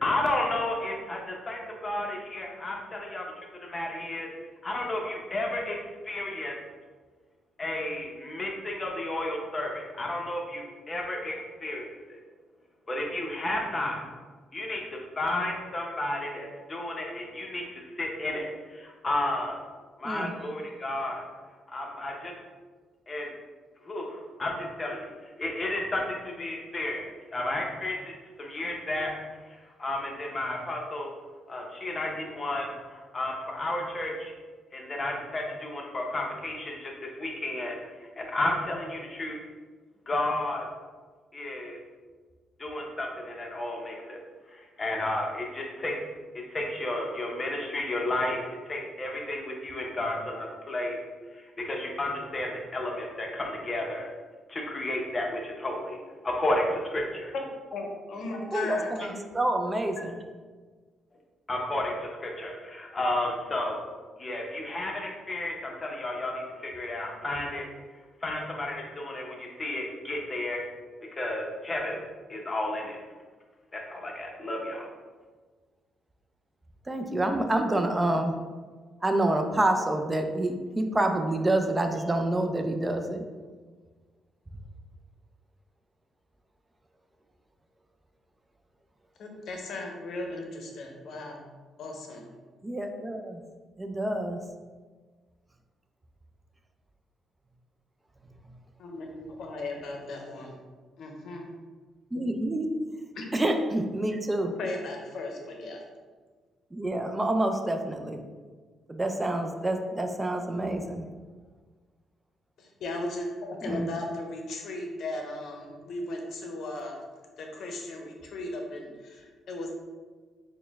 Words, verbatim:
I don't know if uh, the saints of God in here, I'm telling y'all the truth of the matter is, I don't know if you've ever experienced a mixing of the oil service. I don't know if you've ever experienced it. But if you have not, you need to find somebody that's doing it and you need to sit in it. Uh, my mm-hmm. glory to God. I, I just, and whew, I'm just telling you, it, it is something to be experienced. Um, I experienced it some years back, um, and then my apostle, uh, she and I did one um, for our church, and then I just had to do one for a convocation just this weekend. And I'm telling you the truth, God is doing something in that oil mixer. And uh, it just takes it takes your, your ministry, your life, it takes everything with you and God to another place, because you understand the elements that come together to create that which is holy, according to Scripture. Oh my goodness, that's so amazing. According to Scripture. Um, so, yeah, if you haven't experienced, I'm telling y'all, y'all need to figure it out. Find it. Find somebody that's doing it. When you see it, get there, because heaven is all in it. That's all I got. Love y'all. Thank you. I'm I'm gonna um I know an apostle that he, he probably does it. I just don't know that he does it. That sounds real interesting. Wow. Awesome. Yeah, it does. It does. I'm quiet about that one. Mm-hmm. Me, me too. Pray about it first, but yeah. Yeah, most definitely. But that sounds that that sounds amazing. Yeah, I was just talking about the retreat that um we went to, uh the Christian retreat up in, it was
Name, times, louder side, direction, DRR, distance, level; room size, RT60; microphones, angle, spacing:
voice 1, 0.0-4.3 4.6-5.8 6.0-6.6 7.6-12.2 12.9-14.0 14.5-19.6 20.0-21.2 21.7-22.3 23.1-23.3 23.8-28.1 28.4-29.1 29.5-31.1 31.5-34.3 34.7-39.3 40.1-40.7 41.3-41.8 42.6-44.2 44.5-45.9 46.3-51.0 51.3-54.1 54.5-56.0 56.2-57.3 61.5-63.8 64.2-67.7 68.2-70.6 71.1-72.0 72.3-73.0 73.7-74.9, left 1 dB, 30° left, 0 dB, 0.7 m, -32 dB
voice 2, 20.0-20.4 58.5-60.2 76.9-78.3 79.0-83.2 92.6-93.4 93.8-94.4 102.1-102.7 103.3-104.5 106.7-108.2 108.9-111.0 113.6-113.9, right 1 dB, 20° right, 5 dB, 0.4 m, -27 dB
voice 3, 57.7-59.1 89.2-91.4 91.8-92.3 98.8-100.5 101.0-101.5 102.1-102.2 103.1-103.2 104.6-105.8 112.6-117.0 117.4-119.7, left 2 dB, 65° left, 2 dB, 0.7 m, -36 dB
4.2 x 2.1 x 3.4 m, 1.4 s
cardioid pair, 90°, 0 cm